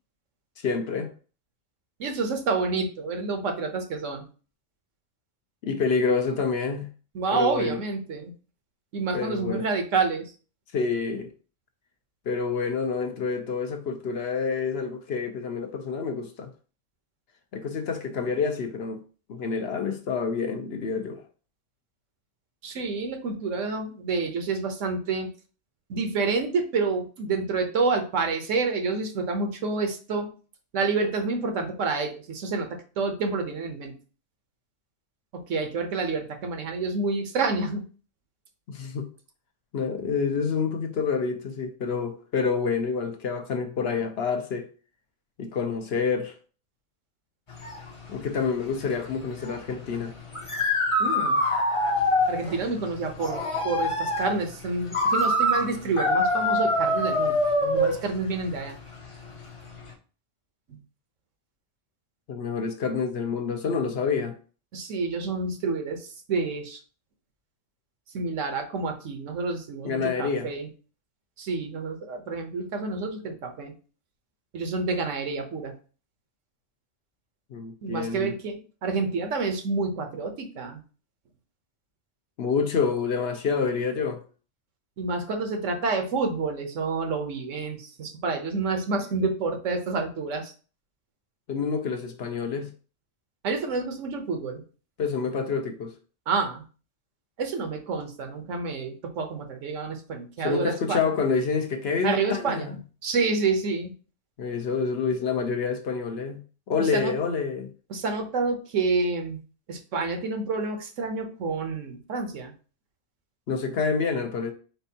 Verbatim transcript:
Siempre. Y eso es hasta bonito, ver lo patriotas que son. Y peligroso también. Va, pero bueno, obviamente. Y más cuando pero son muy bueno. radicales. Sí, pero bueno, no, dentro de toda esa cultura es algo que pues, a mí la persona me gusta. Hay cositas que cambiaría, sí, pero no, en general está bien, diría yo. Sí, la cultura de ellos sí es bastante diferente, pero dentro de todo, al parecer, ellos disfrutan mucho esto. La libertad es muy importante para ellos, y eso se nota que todo el tiempo lo tienen en mente. Ok, hay que ver que la libertad que manejan ellos es muy extraña. No, ellos son un poquito raritos, sí, pero, pero bueno, igual que bacano ir por ahí a parce y conocer. Aunque también me gustaría como conocer Argentina. Mm. Argentina es muy conocida por, por estas carnes. Si no estoy mal, distribuidor más famoso de carnes del mundo. Las mejores carnes vienen de allá. Las mejores carnes del mundo, eso no lo sabía. Sí, ellos son distribuidores de eso. Similar a como aquí, nosotros distribuimos ganadería. Café. Sí, nosotros, por ejemplo, el caso de nosotros es el café. Ellos son de ganadería pura. Bien. Más que ver que Argentina también es muy patriótica. Mucho, demasiado, diría yo. Y más cuando se trata de fútbol, eso lo viven. Eso para ellos no es más que un deporte a estas alturas. Lo mismo que los españoles. A ellos también les gusta mucho el fútbol. Pues son muy patrióticos. Ah. Eso no me consta, nunca me he topado como tal que digan en España. ¿Qué he escuchado cuando dicen es que qué viva arriba España? Sí, sí, sí. Eso, eso lo dice la mayoría de españoles. Ole, ¿Usted no, ole. ¿Usted ha notado que España tiene un problema extraño con Francia? No se caen bien, al parecer.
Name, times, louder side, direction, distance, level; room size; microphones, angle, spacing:
voice 1, 0.6-1.1 5.6-6.9 7.3-7.8 9.1-9.6 10.7-11.3 12.3-16.5 17.5-19.0 19.3-21.2 38.7-39.1 39.7-44.7 45.4-46.3 48.1-50.1 62.3-64.4 69.8-70.5 77.5-78.3 82.4-84.2 91.5-92.7 95.0-95.9 100.4-102.8 104.4-106.4 106.7-107.7 113.5-114.5, left 5 dB, 60° left, 0.8 m, -28 dB
voice 2, 2.0-4.2 7.1-8.3 8.9-10.3 22.6-25.3 25.9-30.3 30.7-34.0 35.3-37.8 51.0-51.4 52.3-58.7 60.7-60.8 64.7-66.8 68.1-70.7 71.4-73.7 74.5-75.7 77.8-80.8 85.0-90.5 93.4-94.6 96.3-96.6 97.4-101.0 102.0-103.9 106.8-107.1 107.9-109.4 109.7-112.5, right 4 dB, 75° right, 1.2 m, -28 dB
sound 1, 47.5-59.9, left 1 dB, 30° left, 0.7 m, -26 dB
4.4 x 4.3 x 2.8 m
omnidirectional pair, 1.3 m